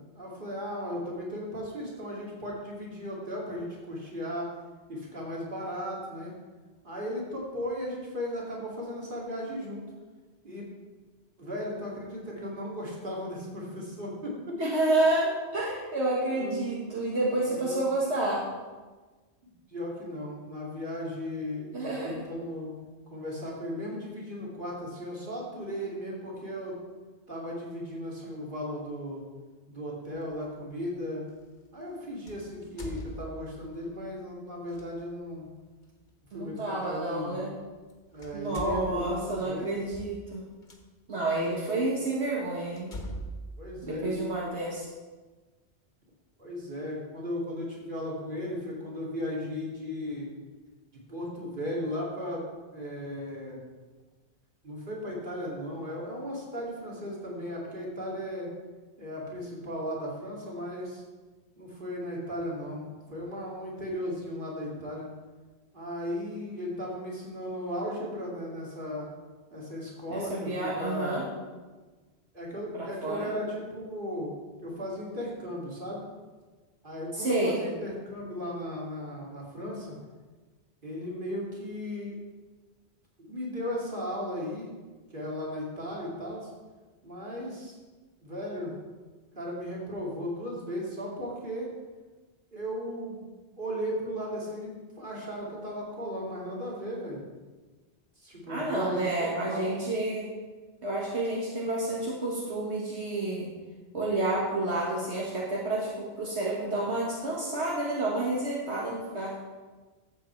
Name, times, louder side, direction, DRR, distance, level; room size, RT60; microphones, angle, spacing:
voice 1, 0.1-4.5 4.9-6.3 6.8-9.8 10.4-10.7 11.4-14.3 16.4-16.8 17.5-17.8 19.4-22.7 23.1-26.8 27.3-29.2 29.7-31.2 31.7-35.5 36.3-37.5 38.1-39.7 43.6-44.3 46.4-50.3 51.1-52.5 52.7-53.6 54.6-58.5 59.0-61.0 61.6-65.1 65.7-69.1 69.5-71.2 72.3-74.3 74.6-76.0 76.8-80.0 80.8-82.2 83.2-84.7 85.1-86.5 87.0-87.7 88.2-88.8 89.3-91.7 92.5-93.3 93.6-97.2 98.2-99.7, equal, 50° right, -3 dB, 2.8 m, -36 dB
voice 2, 14.6-18.4 21.7-22.1 36.3-37.5 38.3-40.4 41.1-42.9 43.8-44.9 70.1-71.2 72.7-73.3 77.1-77.6 98.5-100.3 100.8-103.5 103.9-109.4, right 2 dB, 75° right, -4 dB, 1.9 m, -29 dB
sound 1, 30.2-30.3 32.3-33.7 34.7-34.9 36.7-36.8 37.8-37.9 38.2-40.8 41.5-41.6 42.0-42.1 42.8-44.5, equal, 45° left, 1.4 m, -42 dB
13.0 x 7.8 x 4.6 m, 1.3 s
omnidirectional pair, 1.1 m